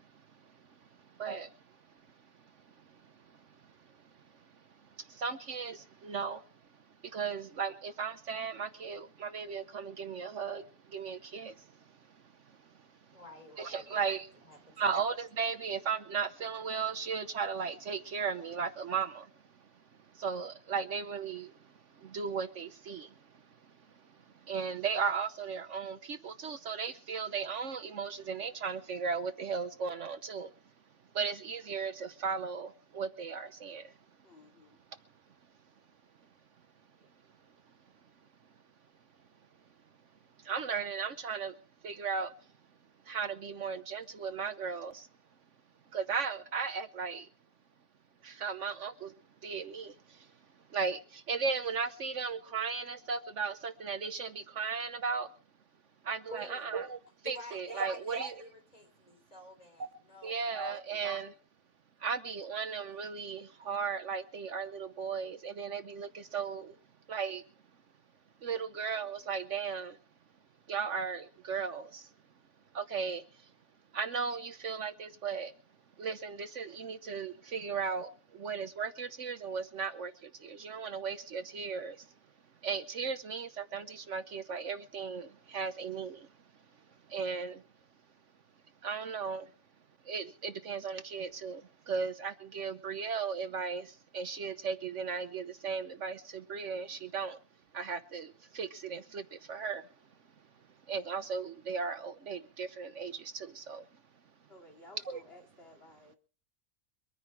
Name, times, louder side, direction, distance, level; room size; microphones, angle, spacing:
voice 1, 1.2-1.5 5.0-6.4 7.0-11.7 13.6-14.3 14.8-19.3 20.1-21.5 22.0-23.2 24.4-30.5 31.1-33.9 40.4-41.6 41.8-42.3 43.1-45.1 45.9-47.3 48.2-49.1 49.4-50.3 50.7-55.3 56.0-57.0 57.3-58.3 60.2-61.3 62.0-66.7 67.1-67.4 68.4-70.0 70.7-72.1 72.7-73.2 73.9-75.5 76.0-82.1 82.6-86.3 87.1-87.6 88.8-89.5 90.0-97.4 97.7-99.8 100.9-103.8 105.1-105.2, right 5 dB, 60° right, 1.2 m, -36 dB
voice 2, 13.1-14.0 14.4-15.0 56.3-56.8 57.2-61.2, equal, 30° left, 4.0 m, -50 dB
voice 3, 34.2-34.8 37.0-37.1 104.5-106.2, left 1 dB, 45° left, 3.2 m, -56 dB
24.5 x 9.8 x 4.7 m
omnidirectional pair, 1.4 m